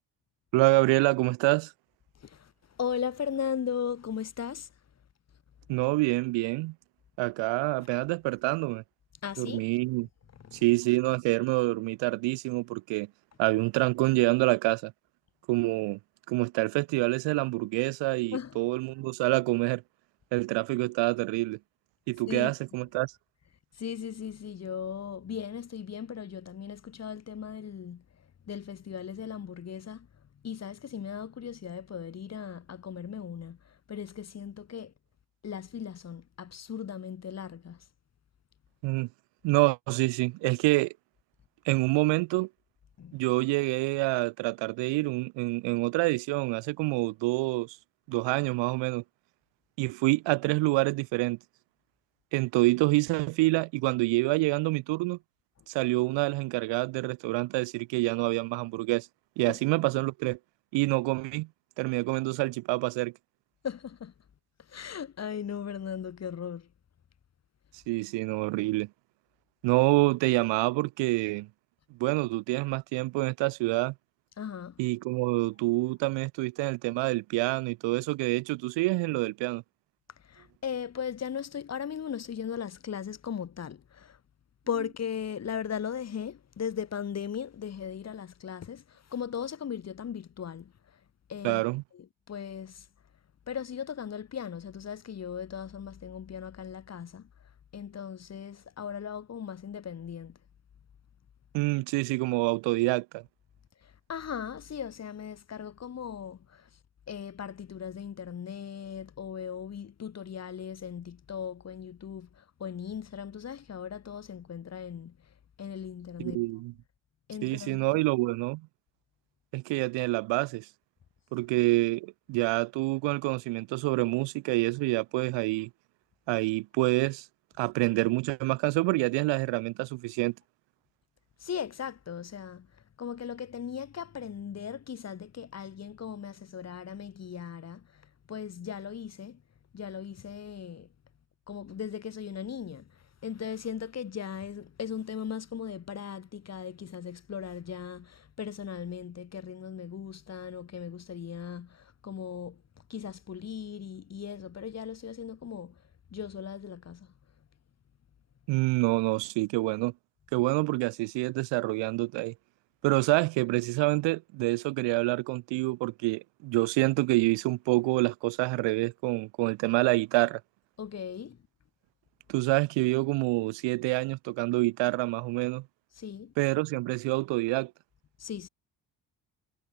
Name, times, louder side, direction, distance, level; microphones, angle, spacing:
voice 1, 0.5-1.7 5.7-6.7 7.2-8.8 9.4-10.1 10.5-13.1 13.4-14.9 15.5-16.0 16.3-19.8 20.3-21.6 22.1-23.1 38.8-39.1 39.4-40.9 41.7-42.5 43.1-47.8 48.1-49.0 49.8-51.4 52.3-55.2 55.7-59.1 59.4-60.4 60.7-61.5 61.8-63.1 67.9-68.9 69.6-71.5 72.0-73.9 74.8-79.6 91.4-91.8 101.5-103.2 116.2-116.7 117.4-118.6 119.5-120.7 121.3-125.7 126.3-127.2 127.6-130.3 158.5-159.9 160.3-162.3 162.8-170.4 172.3-175.6 176.4-177.7, right 22 dB, 75° right, 0.7 m, -27 dB
voice 2, 2.1-4.7 7.8-7.9 9.2-9.6 10.4-10.6 18.3-18.6 22.3-22.5 23.7-30.1 30.4-34.9 35.4-37.8 43.0-43.2 59.5-59.6 63.6-64.1 64.6-66.7 74.4-74.8 80.2-84.2 84.7-91.0 91.3-91.6 91.9-92.9 93.5-97.3 97.7-100.4 103.8-106.7 107.1-115.2 115.6-116.5 117.3-118.0 131.4-132.7 133.0-139.4 139.7-140.9 141.5-152.6 152.9-155.8 156.1-157.1 170.8-171.4 176.0-176.3 178.2-178.5, left 8 dB, 35° left, 1.0 m, -38 dB
supercardioid pair, 60°, 44 cm